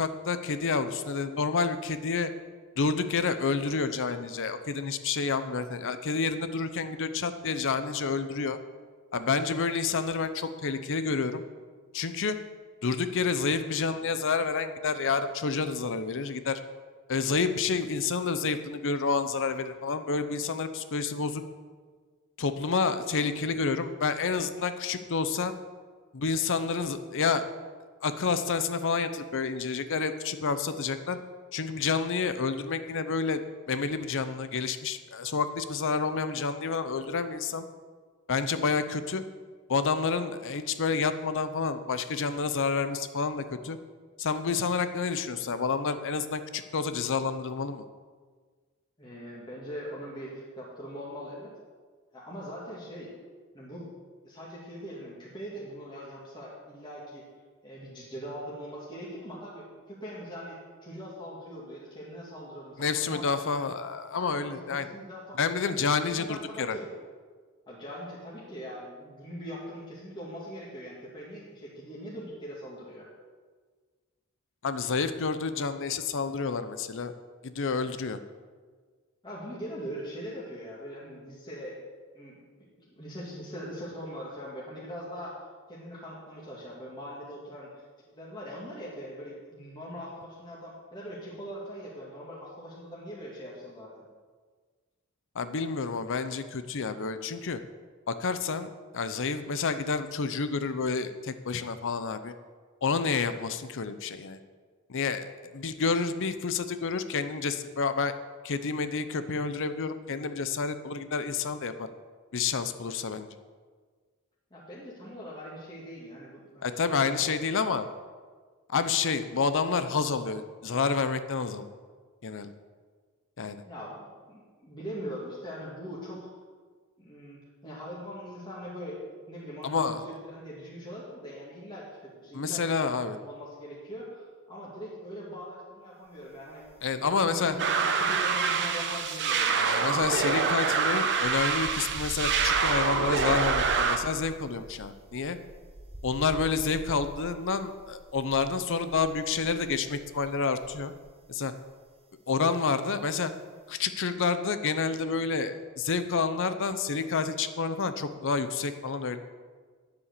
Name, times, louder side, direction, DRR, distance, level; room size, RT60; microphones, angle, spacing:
voice 1, 0.0-2.3 2.8-8.6 9.1-11.4 11.9-12.4 12.8-16.6 17.1-21.4 22.4-25.5 26.1-27.4 28.0-31.2 31.5-33.4 33.7-37.7 38.3-39.2 39.7-43.8 44.2-47.8 62.8-64.9 65.4-66.8 74.6-77.1 77.4-78.2 95.3-97.6 98.1-98.7 98.9-102.3 102.8-104.4 104.9-108.1 108.4-111.9 112.3-113.3 116.6-117.8 118.7-121.7 122.2-122.5 123.4-123.6 129.6-130.0 132.3-133.2 136.8-137.5 139.5-145.4 146.0-150.9 151.3-151.5 152.3-153.3 153.7-159.2, left 5 dB, 60° left, 11 dB, 0.7 m, -29 dB
voice 2, 49.0-51.5 52.1-53.1 53.5-53.9 54.2-57.2 57.6-63.7 64.2-65.4 66.1-66.9 67.7-73.1 79.2-81.8 82.1-82.4 82.8-85.4 85.7-87.7 88.1-94.1 114.5-116.8 117.5-117.6 123.7-126.3 127.0-136.6 137.0-139.7, equal, 20° left, -7 dB, 2.0 m, -41 dB
sound 1, 136.6-137.4 137.7-151.2 151.5-151.7, equal, 25° right, 1.1 m, -44 dB
sound 2, 137.6-144.0, right 5 dB, 55° right, 1.0 m, -26 dB
10.0 x 8.0 x 6.7 m, 1.5 s
head